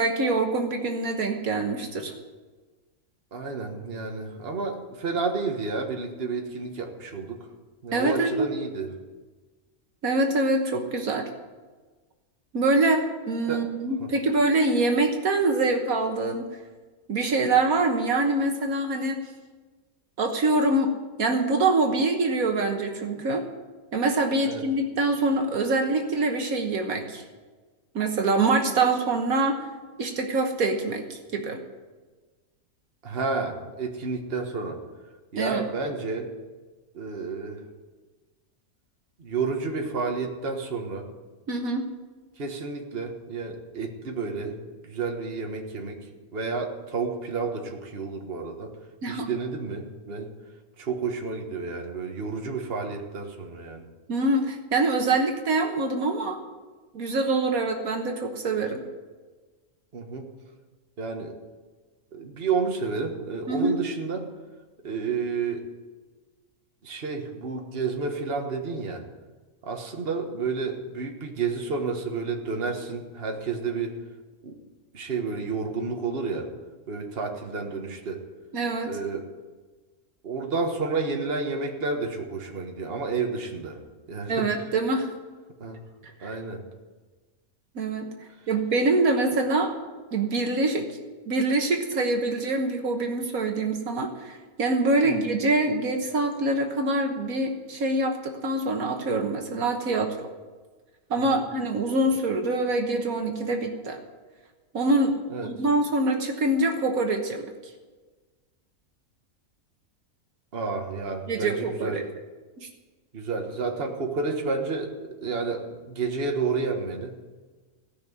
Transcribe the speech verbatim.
Belki yorgun bir gününe denk gelmiştir. Aynen yani. Ama fena değildi ya. Birlikte bir etkinlik yapmış olduk. Yani o Evet, evet. açıdan iyiydi. Evet, evet, çok güzel. Böyle Sen... hmm, peki böyle yemekten zevk aldığın bir şeyler var mı? Yani mesela hani atıyorum, yani bu da hobiye giriyor bence çünkü. Ya mesela bir Evet. etkinlikten sonra özellikle bir şey yemek. Mesela maçtan sonra işte köfte ekmek gibi. Ha, etkinlikten sonra. Ya Evet. bence e, yorucu bir faaliyetten sonra Hı hı. kesinlikle yani etli böyle güzel bir yemek yemek veya tavuk pilav da çok iyi olur bu arada. Hiç denedin mi? Ve çok hoşuma gidiyor yani böyle yorucu bir faaliyetten sonra yani. Hmm, yani özellikle yapmadım ama güzel olur, evet, ben de çok severim. Hı hı. Yani bir onu severim. E, Hı Onun hı. dışında e, şey bu gezme filan dedin ya. Aslında böyle büyük bir gezi sonrası böyle dönersin. Herkeste bir şey böyle yorgunluk olur ya. Böyle bir tatilden dönüşte. Ee, Evet. Oradan sonra yenilen yemekler de çok hoşuma gidiyor. Ama ev dışında. Yani Evet, değil mi? ha, aynen. Evet. Ya benim de mesela birleşik birleşik sayabileceğim bir hobimi söyleyeyim sana. Yani böyle Hı. gece geç saatlere kadar bir şey yaptıktan sonra atıyorum mesela tiyatro. Ama hani uzun sürdü ve gece on ikide bitti. Onun Evet. ondan sonra çıkınca kokoreç yemek. Aa ya Gece bence güzel. kokoreç. Güzel. Zaten kokoreç bence yani geceye doğru yenmeli.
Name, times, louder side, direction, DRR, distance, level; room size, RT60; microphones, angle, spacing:
voice 1, 0.0-2.1 7.9-8.5 10.0-11.3 12.5-16.5 17.1-19.2 20.2-23.4 23.9-27.2 27.9-29.7 30.0-31.6 35.4-35.6 41.5-41.9 49.0-49.3 54.1-56.4 56.9-58.8 63.5-63.8 78.5-79.0 84.3-85.1 86.2-86.3 87.7-89.7 90.1-91.0 91.3-100.2 101.1-104.0 104.7-105.2 105.4-107.4 111.3-112.0 112.6-112.7, right 2 dB, 70° right, 4 dB, 1.7 m, -25 dB
voice 2, 3.3-7.5 7.8-8.9 13.5-13.6 14.0-14.1 24.5-24.6 33.0-34.8 35.3-36.3 36.9-37.6 39.2-41.1 42.4-48.7 49.1-50.3 50.8-53.9 59.9-60.3 61.0-61.3 62.1-64.3 64.8-65.6 66.8-69.0 69.6-73.9 74.4-74.6 74.9-76.5 76.9-78.2 78.9-79.3 80.2-83.8 84.1-84.5 85.6-85.8 86.2-86.6 95.1-95.2 101.3-101.4 105.3-105.5 110.5-112.0 113.1-117.2, right 4 dB, 40° right, 3 dB, 1.6 m, -30 dB
17.0 x 6.1 x 9.2 m, 1.3 s
omnidirectional pair, 1.5 m